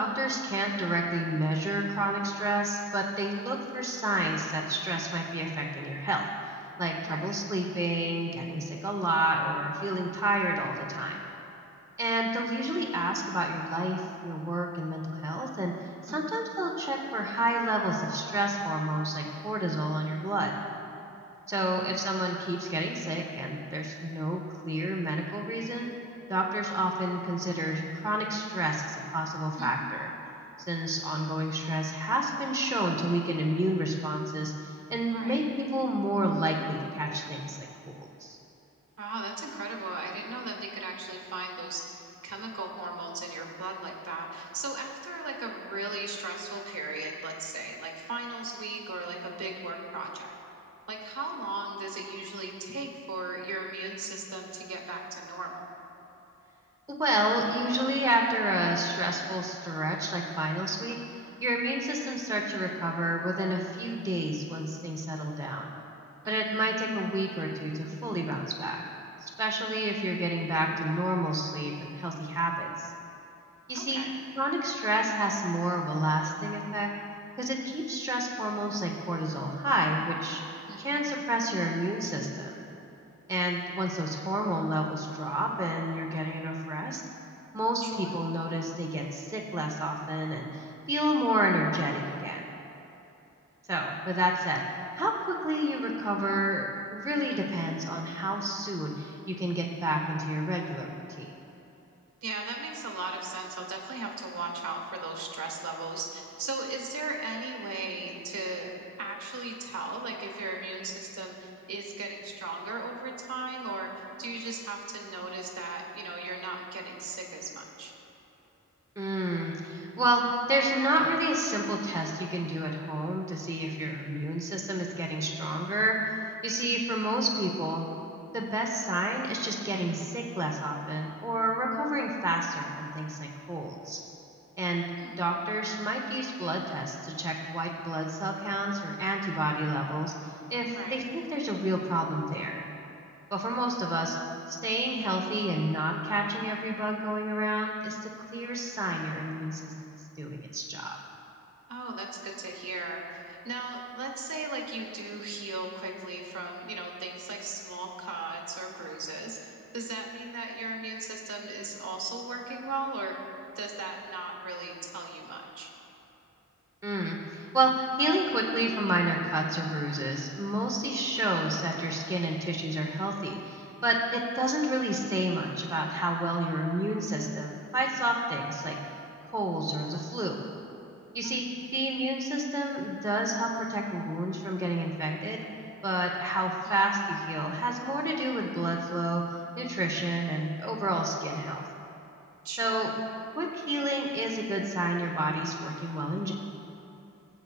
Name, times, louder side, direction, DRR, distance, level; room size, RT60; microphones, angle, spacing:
voice 1, 0.0-6.3 6.8-11.2 12.0-15.7 16.1-20.5 21.5-25.9 26.3-30.1 30.7-34.5 34.9-38.4 57.0-61.0 61.4-65.7 66.3-68.8 69.2-72.9 73.7-74.0 74.4-76.9 77.4-80.4 80.8-82.5 83.3-87.0 87.5-92.4 93.7-94.6 94.9-101.3 119.0-127.9 128.3-134.0 134.6-134.9 135.2-140.1 140.5-142.6 143.3-144.2 144.5-151.0 166.8-178.8 179.3-180.4 181.1-181.4 181.7-185.4 185.8-189.2 189.6-191.7 192.6-192.9 193.4-196.3, right 1 dB, 15° right, 1 dB, 0.8 m, -30 dB
voice 2, 7.0-7.3 16.1-16.4 21.5-22.0 29.6-29.8 35.0-35.5 39.0-42.0 42.2-50.3 50.9-55.7 66.2-66.7 73.7-74.1 80.7-81.1 87.8-88.2 97.3-97.7 102.2-117.9 126.6-126.7 135.0-135.1 140.7-141.0 151.7-163.1 163.5-165.7 171.1-171.5 181.2-181.5 186.6-186.8 192.4-193.0, right 3 dB, 90° right, 2 dB, 1.3 m, -37 dB
20.5 x 8.2 x 2.3 m, 3.0 s
head